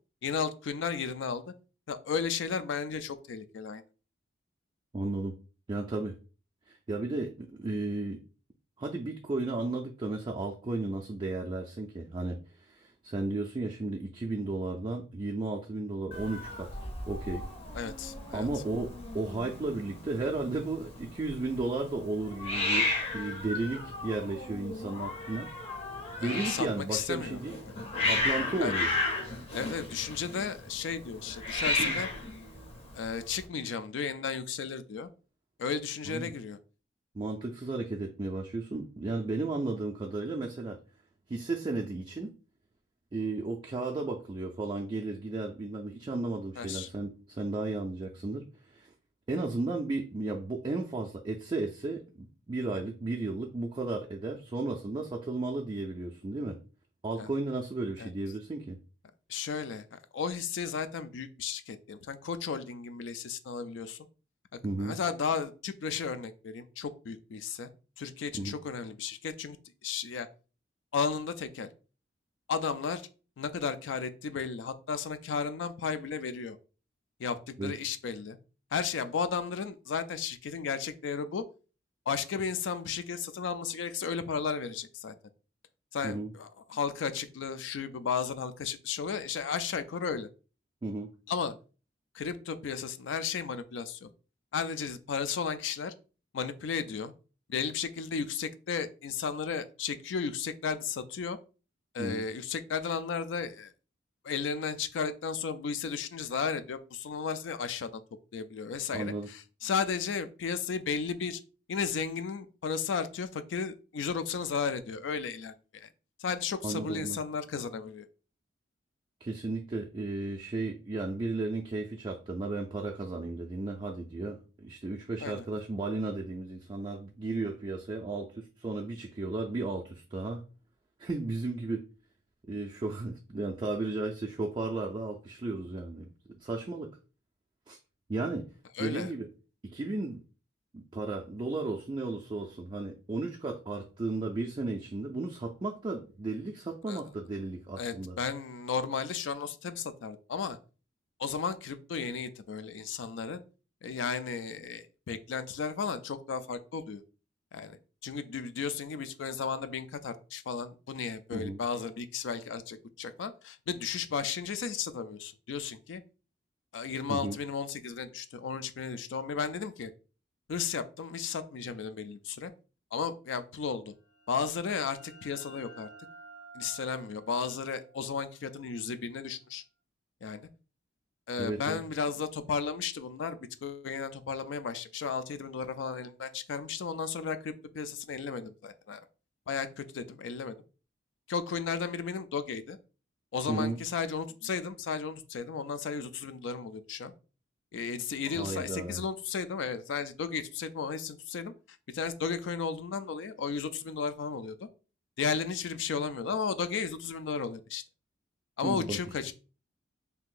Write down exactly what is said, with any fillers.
Yeraltı kuyunlar yerini aldı. Ya öyle şeyler bence çok tehlikeli aynı. Anladım. Ya tabii. Ya bir de e, hadi Bitcoin'i anladık da mesela altcoin'i nasıl değerlersin ki? Hani sen diyorsun ya şimdi iki bin dolardan yirmi altı bin dolar on üç kat. Okey. Evet, Ama evet. o o hype'la birlikte herhalde bu iki yüz bin dolar da olur gibi bir delilik yerleşiyor insanın aklına. Delilik yani Satmak başka bir istemiyor. şey değil. Atlantı Evet, oluyor. evet, evet. Düşüncede şey diyor işte düşerse de e, çıkmayacağım diyor, yeniden yükselir diyor. Öyle düşüncelere Aynen. giriyor. Mantıksız hareket etmeye başlıyorsun. Yani benim anladığım kadarıyla mesela hisse senedi için e, o kağıda bakılıyor falan gelir gider bilmem ne. Hiç anlamadığım Ha, şeyler. ş- Sen sen daha iyi anlayacaksındır. En azından bir ya bu en fazla etse etse bir aylık bir yıllık bu kadar eder. Sonrasında satılmalı diyebiliyorsun değil mi? evet, Altcoin'de nasıl böyle bir şey evet. diyebilirsin ki? Şöyle, o hisseyi zaten büyük bir şirket diyelim. Sen Koç Holding'in bile hissesini alabiliyorsun. Hı hı. Mesela daha Tüpraş'a örnek vereyim. Çok büyük bir hisse. Türkiye için Hı çok önemli bir şirket. Çünkü t- ş- ya, anında tekel. Adamlar ne kadar kar ettiği belli. Hatta sana karından pay bile veriyor. Yaptıkları hı. iş belli. Her şey. Yani bu adamların zaten şirketin gerçek değeri bu. Başka bir insan bu şirketi satın alması gerekirse öyle paralar verecek zaten. Hı Sen hı. halka açıklığı, şu gibi bazen halka açıklığı şey oluyor. İşte aşağı yukarı öyle. Hı hı. Ama kripto piyasasında her şey manipülasyon. Sadece parası olan kişiler manipüle ediyor. Belli bir şekilde yüksekte insanları çekiyor, yükseklerde satıyor. Ee, Hı hı. Yükseklerden anlar da e, ellerinden çıkardıktan sonra bu hisse düşünce zarar ediyor. Bu sonralar seni aşağıdan toplayabiliyor vesaire. Anladım. Sadece piyasayı belli bir yine zenginin parası artıyor, fakirin yüzde doksanı zarar ediyor. Öyle ilerliyor yani. Sadece çok sabırlı Anladım ben. insanlar kazanabiliyor. Kesinlikle e, şey yani birilerinin keyfi çattığında ben para kazanayım dediğinde hadi diyor. İşte üç beş Aynen. arkadaş balina dediğimiz insanlar giriyor piyasaya alt üst sonra bir çıkıyorlar bir alt üst daha. Bizim gibi e, şo yani tabiri caizse şoparlar da alkışlıyoruz yani. Saçmalık. Yani dediğim Öyle. gibi iki bin para dolar olsun ne olursa olsun hani on üç kat arttığında bir sene içinde bunu satmak da delilik satmamak da delilik Evet, aslında. ben normalde şu an o step satardım ama o zaman kripto yeniydi böyle insanların. E, Yani e, beklentiler falan çok daha farklı oluyor. Yani çünkü di- diyorsun ki Bitcoin zamanında bin kat artmış falan. Bu niye Hı böyle? hı. Bazıları bir ikisi belki artacak uçacak falan. Ve düşüş başlayınca ise hiç satamıyorsun. Diyorsun ki "Aa, Hı hı. yirmi altı binim on sekiz bine düştü, on üç bine düştü. on bir ben dedim ki hırs yaptım, hiç satmayacağım dedim belli bir süre. Ama yani pul oldu. Bazıları artık piyasada yok artık. Listelenmiyor. Bazıları o zamanki fiyatının yüzde birine düşmüş. Yani. Ee, Evet evet. Ben biraz da toparlamıştı bunlar. Bitcoin yeniden toparlamaya başlamıştım. altı yedi bin dolara falan elimden çıkarmıştım. Ondan sonra ben kripto piyasasını ellemedim zaten abi. Bayağı kötü dedim, ellemedim. Ki o coinlerden biri benim Doge'ydi. O Hı hı. zamanki sadece onu tutsaydım, sadece onu tutsaydım ondan sadece yüz otuz bin dolarım oluyordu şu an. yedi yıl, sekiz Hayda. yıl onu tutsaydım, evet sadece Doge'yi tutsaydım ama hepsini tutsaydım. Bir tanesi Dogecoin olduğundan dolayı o yüz otuz bin dolar falan oluyordu. Diğerlerinin hiçbiri bir şey olamıyordu ama o Doge'ye yüz otuz bin dolar oluyordu işte. Ama Hı, uçuyor bakayım. kaç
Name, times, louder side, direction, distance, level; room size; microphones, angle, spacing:
voice 1, 0.2-1.5 1.9-3.8 17.7-18.5 26.2-27.7 28.6-28.7 29.5-32.1 32.9-35.1 35.6-36.6 46.6-46.9 57.2-57.3 58.0-58.1 59.3-64.0 64.8-67.7 68.0-69.6 69.8-70.3 70.9-71.7 72.5-73.0 73.4-76.6 77.2-78.4 78.7-81.4 82.1-85.1 85.9-90.3 91.3-91.6 92.1-94.1 94.5-95.9 96.3-97.1 97.5-101.4 101.9-103.7 104.2-108.0 108.3-111.4 111.7-115.9 116.2-118.1 125.2-125.4 138.8-139.1 146.9-147.0 147.8-150.6 151.2-153.4 153.8-157.0 157.5-166.0 166.7-169.9 170.5-172.5 172.9-173.9 174.3-175.9 176.5-179.6 180.2-180.5 181.3-189.0 189.5-190.6 191.3-192.8 193.3-197.1 197.7-201.5 201.9-204.7 205.2-207.8 208.6-209.3, left 6 dB, 70° left, 0.4 m, -34 dB
voice 2, 4.9-5.4 5.7-6.2 6.7-8.2 8.8-17.4 18.3-22.9 23.1-25.5 26.2-27.6 28.1-28.9 31.8-32.0 36.0-36.3 37.1-40.8 41.3-42.4 43.1-48.4 48.7-48.9 49.3-52.0 52.5-56.6 57.0-58.8 64.6-65.0 68.4-68.6 77.6-77.7 86.0-86.3 90.8-91.1 102.0-102.2 108.9-109.3 116.6-117.2 119.2-130.4 131.0-131.9 132.5-136.1 136.4-136.9 137.7-137.8 138.1-138.5 138.8-139.3 139.6-140.2 140.7-148.2 161.3-161.6 167.1-167.4 181.4-181.8 193.5-193.8 198.3-199.0 208.6-209.0, right 2 dB, 25° right, 0.3 m, -34 dB
Hiss, 16.1-33.4, left 2 dB, 30° left, 0.6 m, -34 dB
sound 1, 174.0-179.5, right 3 dB, 90° left, 1.6 m, -53 dB
2.7 x 2.5 x 3.7 m
head